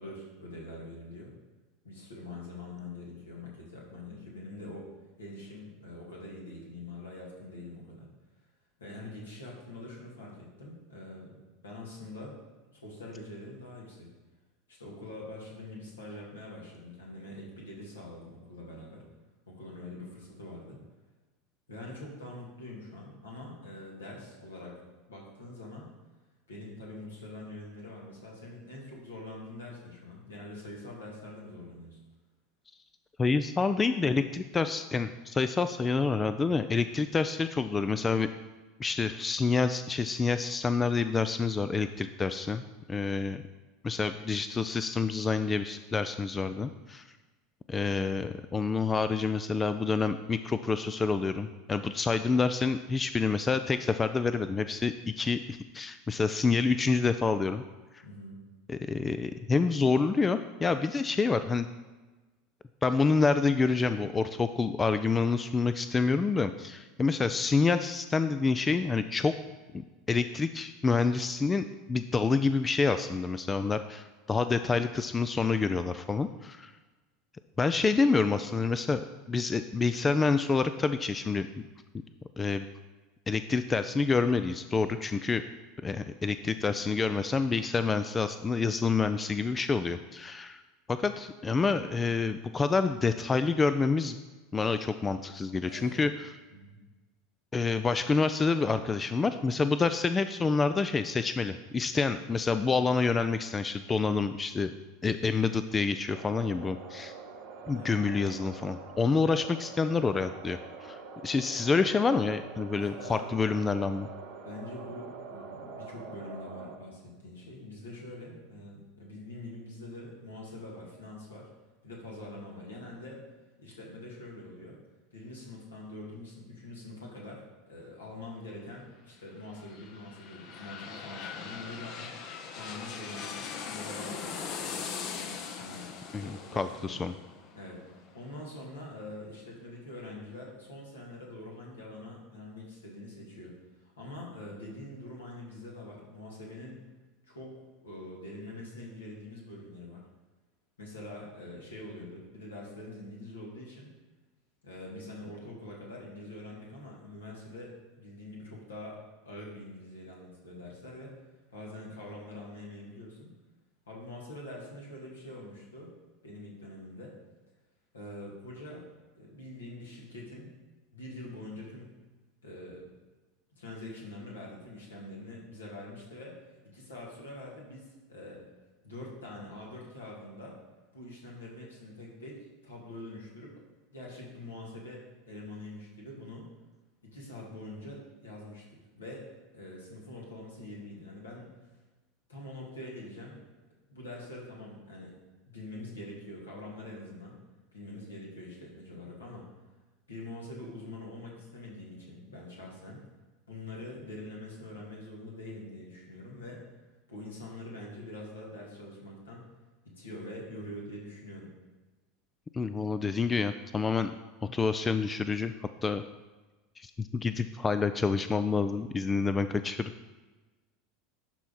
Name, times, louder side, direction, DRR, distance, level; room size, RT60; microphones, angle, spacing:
voice 1, 0.0-1.3 1.8-4.9 5.2-8.1 8.8-14.1 14.7-19.0 19.5-20.8 21.7-24.8 25.1-25.9 26.5-32.0 58.0-58.4 95.7-96.0 96.5-96.8 107.7-107.9 112.8-113.4 114.4-121.5 121.8-123.2 123.6-124.8 125.1-132.2 132.5-137.0 137.5-146.8 147.2-150.0 150.8-153.9 154.6-159.0 159.3-161.2 161.5-163.3 163.9-165.9 166.2-167.1 167.9-168.9 169.1-170.5 170.9-171.9 172.4-172.8 173.6-178.4 178.8-180.6 180.9-183.5 183.9-186.5 187.0-191.5 192.3-193.4 193.9-195.1 195.5-197.4 197.7-199.5 200.1-203.0 203.5-206.6 207.1-209.4 209.8-211.5, left 2 dB, 75° left, -3 dB, 2.1 m, -44 dB
voice 2, 33.2-38.3 38.8-42.6 42.9-43.4 43.8-47.0 47.7-57.6 57.9-58.0 58.7-61.7 62.8-69.3 69.7-69.8 70.1-76.7 77.6-79.0 79.3-81.5 82.4-82.6 83.3-85.4 85.8-90.6 90.9-94.2 94.5-96.3 97.5-104.7 105.0-107.1 107.7-114.1 136.1-137.1 212.5-214.1 214.4-215.5 215.8-216.0 216.8-219.9, left 4 dB, 20° left, 11 dB, 0.3 m, -28 dB
sound 1, 106.1-116.8, right 5 dB, 50° right, 1.1 m, -45 dB
sound 2, 129.3-139.0 139.4-139.5, left 6 dB, 45° left, 0.8 m, -41 dB
11.5 x 4.5 x 4.2 m, 1.2 s
figure-of-eight pair, 80°, 0 cm